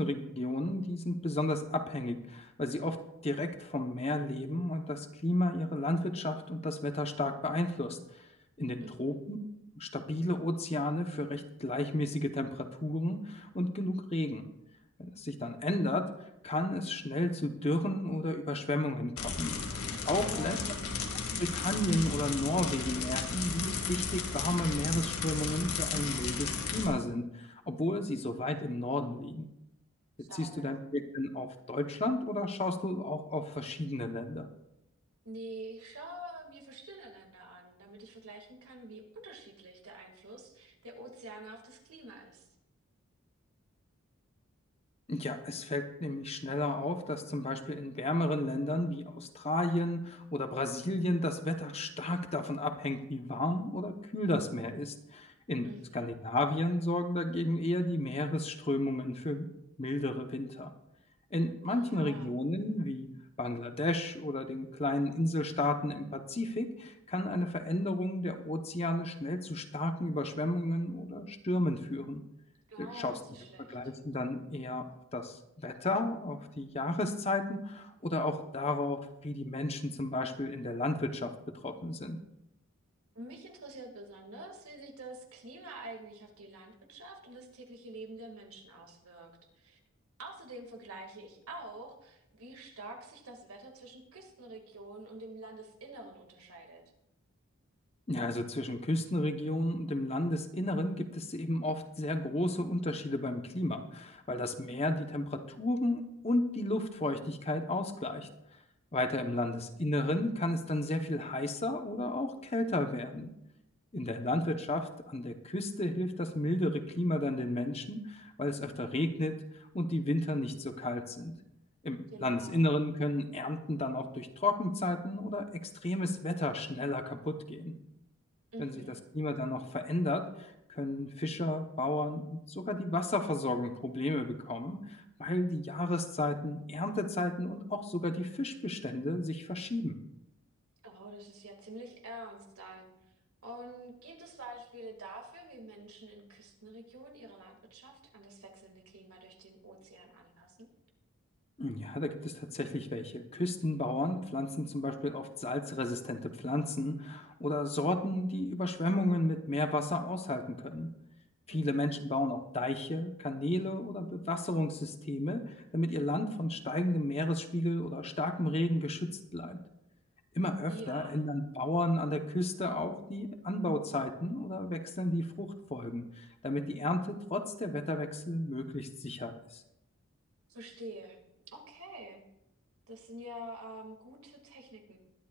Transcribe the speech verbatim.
Regionen, die sind besonders abhängig, weil sie oft direkt vom Meer leben und das Klima ihre Landwirtschaft und das Wetter stark beeinflusst. In den Tropen stabile Ozeane für recht gleichmäßige Temperaturen und genug Regen. Wenn es sich dann ändert, kann es schnell zu Dürren oder Überschwemmungen kommen. Auch Länder wie Britannien oder Norwegen merken, wie wichtig warme Meeresströmungen für ein mildes Klima sind, obwohl sie so weit im Norden liegen. Beziehst du dein Blick denn auf Deutschland oder schaust du auch auf verschiedene Länder? Nee, ich schaue mir verschiedene Länder an, damit ich vergleichen kann, wie unterschiedlich der Einfluss der Ozeane auf das Klima ist. Ja, es fällt nämlich schneller auf, dass zum Beispiel in wärmeren Ländern wie Australien oder Brasilien das Wetter stark davon abhängt, wie warm oder kühl das Meer ist. In Mhm. Skandinavien sorgen dagegen eher die Meeresströmungen für mildere Winter. In manchen Ah, Regionen wie Bangladesch oder den kleinen Inselstaaten im Pazifik kann eine Veränderung der Ozeane schnell zu starken Überschwemmungen oder Stürmen führen. oh, das Schaust du ist im Vergleich schlecht. dann eher auf das Wetter, auf die Jahreszeiten oder auch darauf, wie die Menschen zum Beispiel in der Landwirtschaft betroffen sind? Mich interessiert besonders, wie sich das Klima eigentlich auf die Landwirtschaft und das tägliche Leben der Menschen auswirkt. Außerdem vergleiche ich auch, wie stark sich das Wetter zwischen Küstenregionen und dem Landesinneren unterscheidet. Ja, also zwischen Küstenregionen und dem Landesinneren gibt es eben oft sehr große Unterschiede beim Klima, weil das Meer die Temperaturen und die Luftfeuchtigkeit ausgleicht. Weiter im Landesinneren kann es dann sehr viel heißer oder auch kälter werden. In der Landwirtschaft an der Küste hilft das mildere Klima dann den Menschen, weil es öfter regnet und die Winter nicht so kalt sind. Im Genau. Landesinneren können Ernten dann auch durch Trockenzeiten oder extremes Wetter schneller kaputt gehen. Wenn sich Mhm. das Klima dann noch verändert, können Fischer, Bauern und sogar die Wasserversorgung Probleme bekommen, weil die Jahreszeiten, Erntezeiten und auch sogar die Fischbestände sich verschieben. Oh, das ist ja ziemlich ernst dann. Und gibt es Beispiele dafür, wie Menschen in Küstenregionen ihre Landwirtschaft an das wechselnde Klima durch den Ozean anpassen? Ja, da gibt es tatsächlich welche. Küstenbauern pflanzen zum Beispiel oft salzresistente Pflanzen oder Sorten, die Überschwemmungen mit Meerwasser aushalten können. Viele Menschen bauen auch Deiche, Kanäle oder Bewasserungssysteme, damit ihr Land von steigendem Meeresspiegel oder starkem Regen geschützt bleibt. Immer öfter Ja, ändern Bauern an der Küste auch die Anbauzeiten oder wechseln die Fruchtfolgen, damit die Ernte trotz der Wetterwechsel möglichst sicher ist. verstehe. Okay, das sind ja ähm, gute Techniken.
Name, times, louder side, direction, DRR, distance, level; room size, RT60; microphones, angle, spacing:
voice 1, 0.0-3.0 3.2-8.3 8.6-9.4 9.8-14.4 15.0-19.6 20.0-20.6 21.4-29.5 30.3-34.5 45.1-59.5 59.8-60.7 61.3-63.1 63.4-72.2 72.8-73.1 73.7-74.8 75.1-81.3 81.6-82.2 98.1-108.3 108.9-113.3 113.9-121.3 121.8-127.7 128.6-128.8 129.1-140.0 151.6-160.9 161.5-169.6 170.3-179.6, left 1 dB, 30° left, 6 dB, 0.8 m, -33 dB
voice 2, 8.8-9.2 20.1-20.9 30.2-30.7 35.2-42.5 55.6-56.1 61.6-62.3 72.7-73.9 83.2-89.8 90.2-96.8 109.2-109.7 122.1-122.6 128.5-129.0 140.8-142.9 143.4-150.7 161.5-162.0 170.7-171.2 180.5-181.2 181.5-182.2 182.9-185.0, right 1 dB, 90° right, 3 dB, 2.0 m, -47 dB
sound 1, 19.2-26.9, left 5 dB, 85° left, 1.9 m, -35 dB
21.5 x 11.5 x 2.4 m, 0.83 s
head